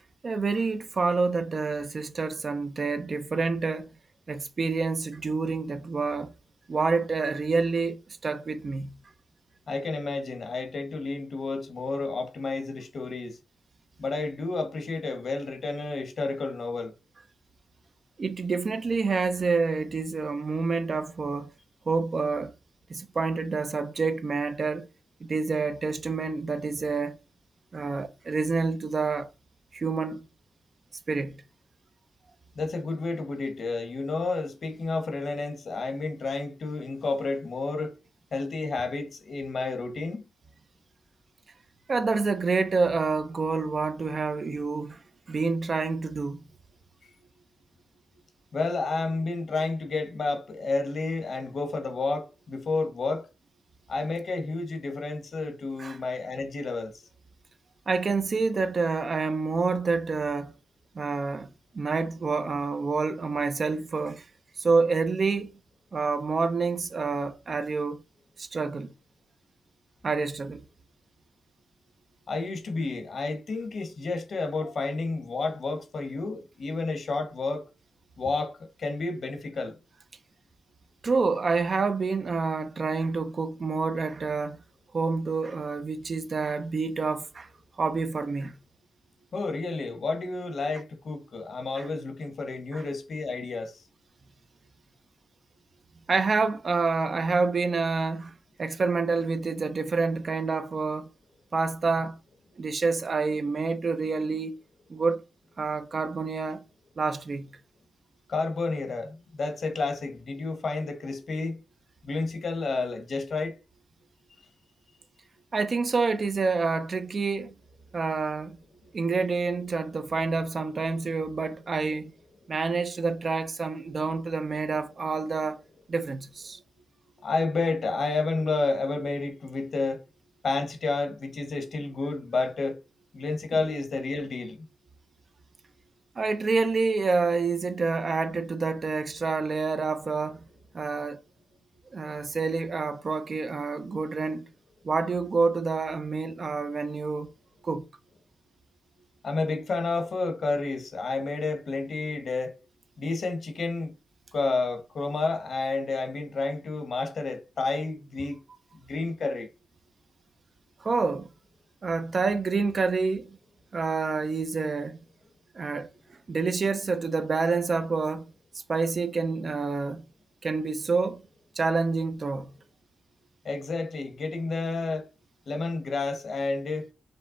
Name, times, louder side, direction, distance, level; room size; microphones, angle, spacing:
voice 1, 0.2-3.9 4.3-6.3 6.7-9.0 18.2-21.5 21.9-22.5 22.9-24.9 25.2-27.2 27.7-29.3 29.7-30.3 31.1-31.4 41.9-45.0 45.3-46.4 55.8-56.0 57.9-60.5 60.9-64.2 64.6-65.5 65.9-68.0 68.4-68.9 70.0-70.6 81.0-84.6 84.9-87.5 87.8-88.6 91.8-91.9 92.7-92.8 96.1-98.3 98.6-101.1 101.5-102.2 102.6-104.5 104.9-105.2 105.6-106.6 107.0-107.5 115.5-117.5 117.9-118.6 118.9-122.1 122.5-125.6 125.9-126.6 133.5-133.6 136.2-140.4 140.7-141.2 141.9-144.5 144.8-147.3 147.6-147.8 160.8-161.3 161.8-163.4 163.7-165.0 165.5-165.9 166.3-168.2 168.7-170.0 170.4-171.2 171.6-172.5, right 4 dB, 50° right, 0.5 m, -28 dB
voice 2, 9.7-13.4 14.0-16.9 32.6-37.9 38.3-40.2 47.0-47.1 48.5-53.3 53.9-57.0 72.3-77.7 78.2-79.8 89.3-93.8 108.3-111.6 112.0-113.6 127.2-130.0 130.4-132.8 133.1-134.6 149.2-152.5 153.0-153.9 154.3-158.4 158.7-159.5 173.4-175.1 175.5-176.9, left 3 dB, 65° left, 1.1 m, -30 dB
5.3 x 2.1 x 3.8 m
cardioid pair, 70°, 0 cm